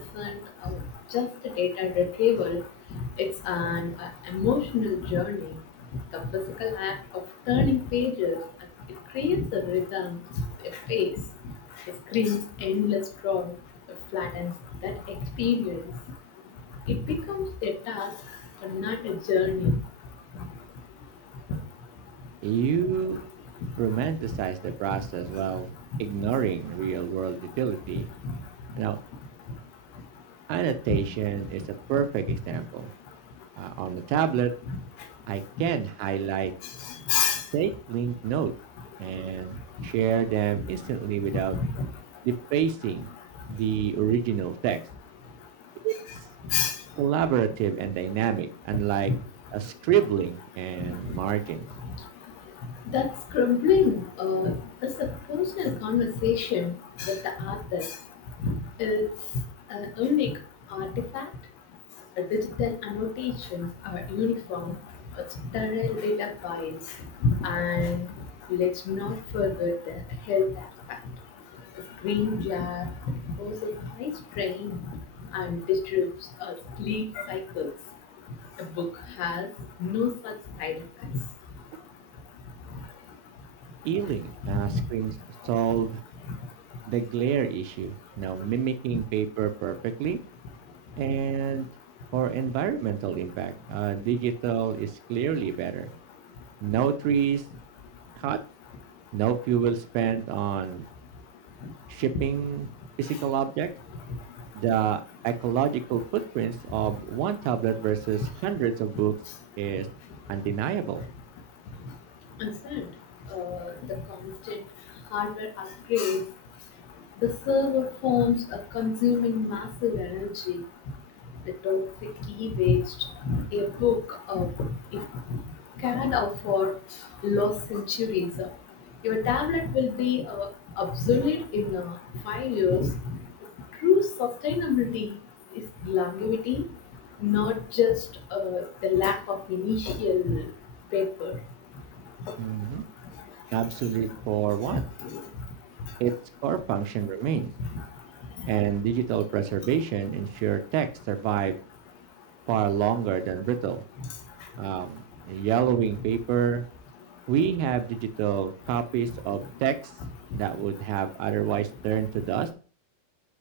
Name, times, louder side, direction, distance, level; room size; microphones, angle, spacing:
voice 1, 0.2-0.7 1.1-1.3 1.6-2.6 3.2-5.5 6.3-6.9 7.5-8.4 9.1-10.2 10.9-11.1 12.1-13.5 14.1-14.5 14.8-14.9 15.4-15.8 16.9-18.1 18.6-19.8 30.9-31.0 37.1-37.4 41.6-41.9 46.5-46.7 50.8-50.9 52.9-53.1 53.3-54.6 55.0-56.7 57.0-57.9 58.4-59.1 59.7-60.3 60.7-61.2 62.3-64.8 65.5-66.8 67.2-68.1 68.5-69.9 70.3-70.5 72.0-72.9 73.4-73.7 74.0-74.1 74.4-74.8 75.3-76.1 76.4-76.5 76.8-77.7 78.8-78.9 79.2-79.5 79.8-80.3 80.6-80.7 84.5-84.8 112.4-112.8 113.3-114.0 114.5-114.6 115.1-116.2 117.2-120.6 121.6-121.8 122.4-122.8 123.3-124.0 124.3-124.5 124.9-125.0 125.8-126.7 127.2-128.5 129.0-130.5 130.8-131.9 132.3-132.9 133.8-135.1 135.8-136.6 137.2-137.9 138.3-140.4 140.9-141.4 145.0-145.1, left 6 dB, 65° left, 3.1 m, -27 dB
voice 2, 22.4-23.2 23.8-25.7 26.0-28.1 28.8-29.0 30.5-32.9 33.6-34.5 35.3-36.5 37.5-38.5 39.0-39.6 39.8-41.6 42.2-43.1 43.5-44.8 45.8-45.9 47.0-49.1 49.5-51.7 83.9-85.1 85.5-86.0 86.9-90.2 91.0-91.7 92.1-95.9 96.6-97.4 98.2-98.4 99.1-100.9 101.9-102.7 103.0-103.7 104.5-109.2 109.6-109.9 110.3-111.0 142.4-142.8 143.5-144.8 146.0-146.1 146.4-147.5 148.5-151.6 152.5-153.8 154.6-156.7 157.3-159.8 160.3-162.5, right 9 dB, 90° right, 3.2 m, -27 dB
9.9 x 5.3 x 3.3 m
omnidirectional pair, 5.6 m